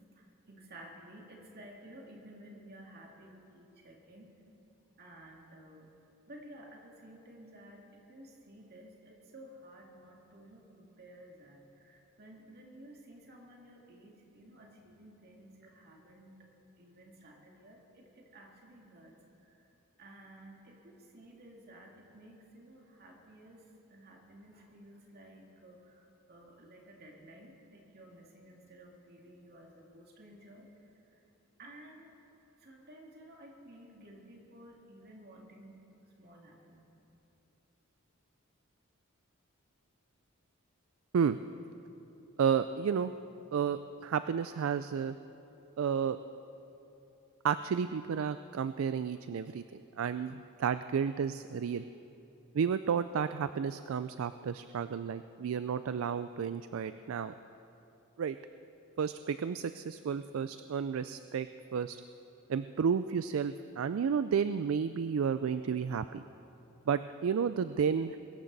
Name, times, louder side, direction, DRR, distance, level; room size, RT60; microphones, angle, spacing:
voice 1, 0.1-4.3 5.0-5.9 6.3-16.5 16.8-19.7 20.0-31.2 31.6-32.1 32.6-36.8, right 1 dB, 45° right, -1 dB, 2.3 m, -54 dB
voice 2, 42.4-43.1 43.5-45.2 45.8-46.2 47.4-49.6 50.0-51.9 52.5-57.3 58.2-58.4 59.0-61.5 61.7-62.0 62.5-66.2 66.9-68.2, right 7 dB, 65° right, 12 dB, 0.3 m, -32 dB
22.5 x 13.0 x 4.1 m, 2.9 s
head